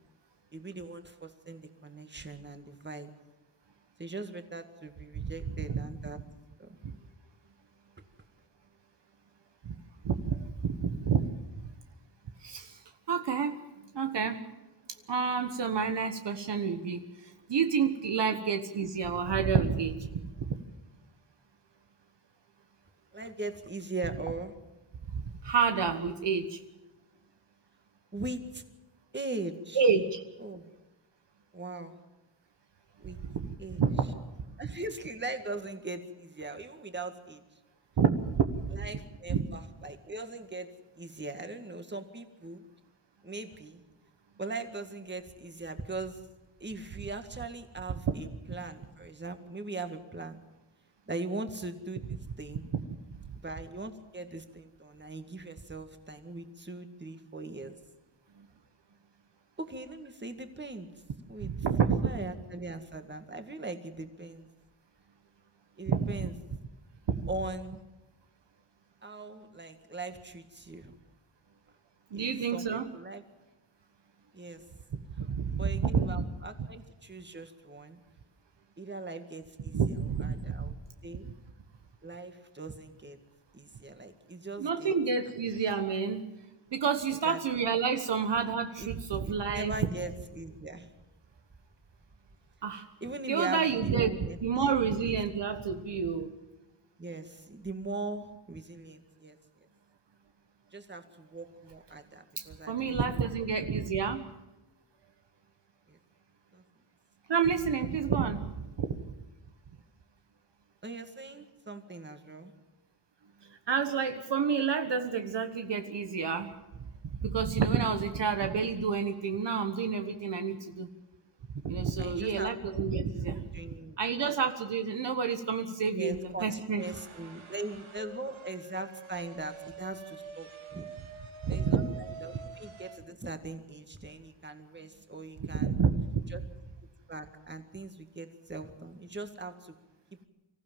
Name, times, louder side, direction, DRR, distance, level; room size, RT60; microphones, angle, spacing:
voice 1, 0.5-3.1 4.0-6.2 6.6-6.8 23.1-24.5 28.1-28.6 29.1-29.8 30.4-30.7 31.5-32.0 33.0-33.2 33.6-33.8 34.6-37.4 38.7-42.6 43.2-43.8 44.4-46.2 46.6-50.4 51.1-52.7 53.4-57.7 59.6-60.9 61.3-61.5 61.8-64.5 65.8-66.3 67.3-67.8 69.0-70.9 72.1-73.2 74.3-74.6 75.2-75.3 75.6-78.0 78.8-80.8 81.0-81.3 82.0-83.2 83.5-85.0 87.1-87.4 88.8-88.9 89.2-90.9 93.0-94.7 95.0-95.2 97.0-99.4 100.7-103.0 103.8-104.0 105.9-106.0 106.5-106.6 110.8-112.5 122.0-122.5 123.3-124.3 125.9-130.9 131.5-131.8 132.2-135.7 136.3-136.4 137.1-139.8, right 2 dB, 20° right, 7 dB, 2.0 m, -40 dB
voice 2, 10.0-11.3 12.4-13.6 13.9-14.4 15.1-20.5 25.1-26.6 29.7-30.2 33.3-34.1 38.0-38.8 39.3-39.4 52.7-52.8 61.4-62.1 65.9-66.3 67.1-67.3 72.1-72.9 75.2-76.1 79.7-80.7 84.6-86.3 86.7-89.7 92.6-92.8 93.3-96.3 102.4-104.3 107.3-108.9 113.7-116.5 117.2-120.9 121.6-123.4 124.0-126.8 131.4-131.9 135.4-136.2, right 6 dB, 60° right, 7 dB, 1.3 m, -29 dB
sound 1, 126.8-133.0, right 5 dB, 80° right, 2.2 m, -46 dB
24.5 x 15.5 x 7.5 m, 1.1 s
wide cardioid pair, 95°, 48 cm